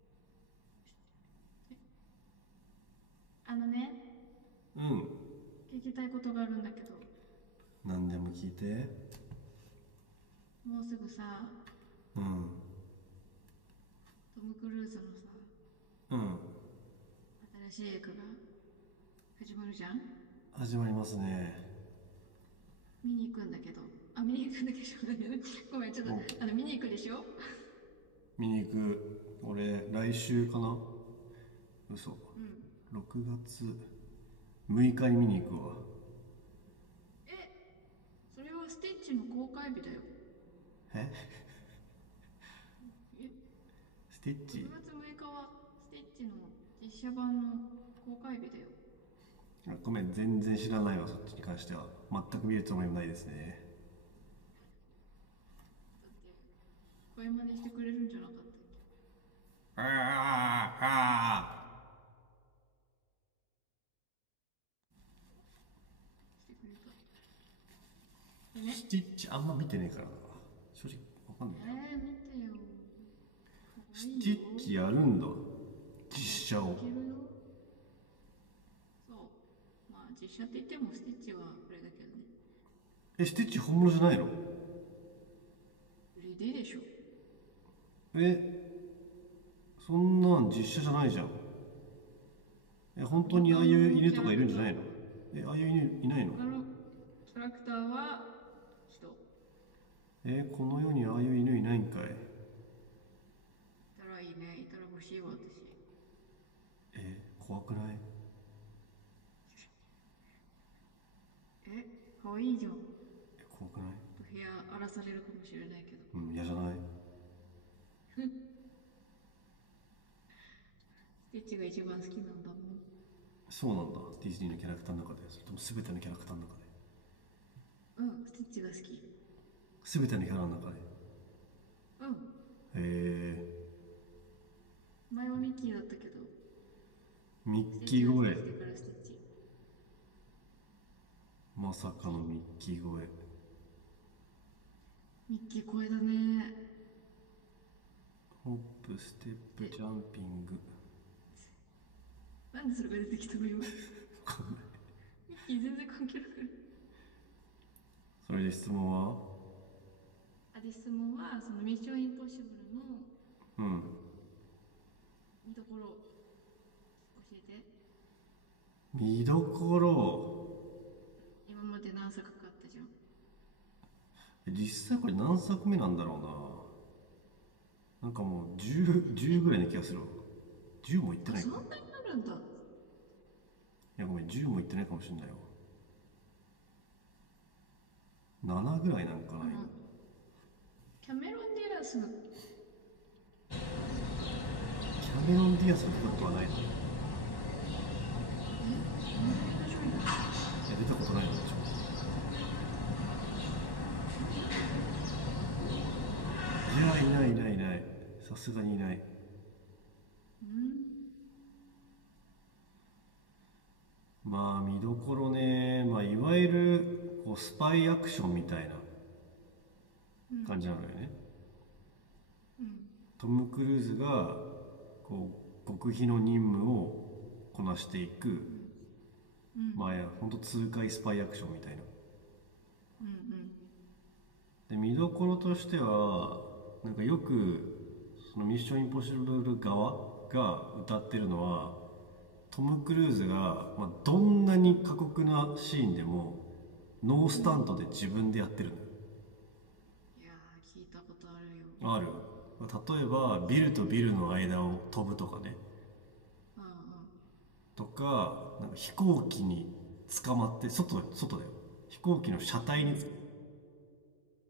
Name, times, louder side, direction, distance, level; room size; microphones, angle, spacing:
voice 1, 3.5-4.0 5.7-7.0 10.6-11.5 14.4-15.5 17.5-18.4 19.4-20.0 23.0-23.9 24.2-27.7 32.4-32.6 37.3-37.5 38.3-40.0 42.8-43.3 44.5-45.5 45.9-46.5 46.8-47.6 48.1-48.7 52.3-52.4 54.6-54.7 56.0-56.4 57.2-58.4 66.5-66.9 68.5-68.8 71.5-73.1 73.9-74.7 76.6-77.4 79.1-79.3 79.9-82.2 86.2-86.8 93.1-94.7 96.3-96.6 97.4-98.2 99.0-99.2 104.0-105.7 109.5-109.7 110.3-110.4 111.6-111.9 112.2-112.8 114.2-116.0 118.1-118.3 120.3-120.6 120.9-121.0 121.3-122.9 128.0-129.0 132.0-132.2 135.1-136.3 137.8-138.2 138.6-139.2 141.8-142.2 145.3-146.5 149.6-149.7 151.3-151.5 152.5-153.7 155.0-156.5 160.5-163.1 163.8-164.3 165.4-166.0 167.2-167.6 171.5-172.9 179.3-179.4 181.3-182.4 189.4-189.7 191.0-192.1 193.7-194.3 195.2-195.4 195.9-196.6 198.6-198.9 199.2-200.4 204.2-204.8 206.6-206.8 210.4-211.1 220.3-220.6 222.6-222.9 228.5-228.7 229.5-229.9 233.0-233.5 247.3-247.7 250.2-252.2 253.7-253.8 256.6-257.1 262.7-263.1, right 7 dB, 55° right, 1.7 m, -41 dB
voice 2, 4.7-5.1 7.8-8.9 12.1-12.6 16.1-16.4 20.5-21.6 26.0-26.2 28.4-29.0 29.4-30.8 31.9-32.2 32.9-33.8 34.7-35.8 40.9-41.4 42.4-42.6 44.2-44.7 49.7-53.6 59.8-61.5 68.6-70.4 70.8-71.0 71.4-71.7 73.9-74.4 74.7-75.4 76.1-76.8 83.2-84.3 88.1-88.4 89.8-91.4 93.0-94.9 95.3-96.4 100.2-102.2 106.9-107.2 107.5-108.0 113.6-114.0 116.1-116.8 123.5-126.5 129.8-130.8 132.7-133.4 137.5-138.4 141.6-143.1 148.4-150.6 153.6-153.7 154.3-154.6 155.4-155.5 158.3-159.2 163.6-163.9 168.9-170.3 174.5-176.7 178.0-180.1 180.8-181.4 184.0-185.4 188.4-189.6 195.0-196.5 200.7-201.7 206.6-207.9 208.3-209.0 214.2-216.9 217.2-218.8 220.5-221.1 223.2-224.4 225.0-225.3 225.7-227.0 227.5-228.5 229.8-231.8 234.7-236.5 236.8-237.7 238.2-240.0 240.3-241.7 242.5-246.4 247.0-248.8 251.8-252.2 252.6-255.6 257.8-259.7 260.1-261.5 262.0-263.1, right 3 dB, 25° right, 0.5 m, -32 dB
sound 1, 193.5-207.3, left 2 dB, 25° left, 0.6 m, -36 dB
26.0 x 20.0 x 5.9 m
omnidirectional pair, 1.6 m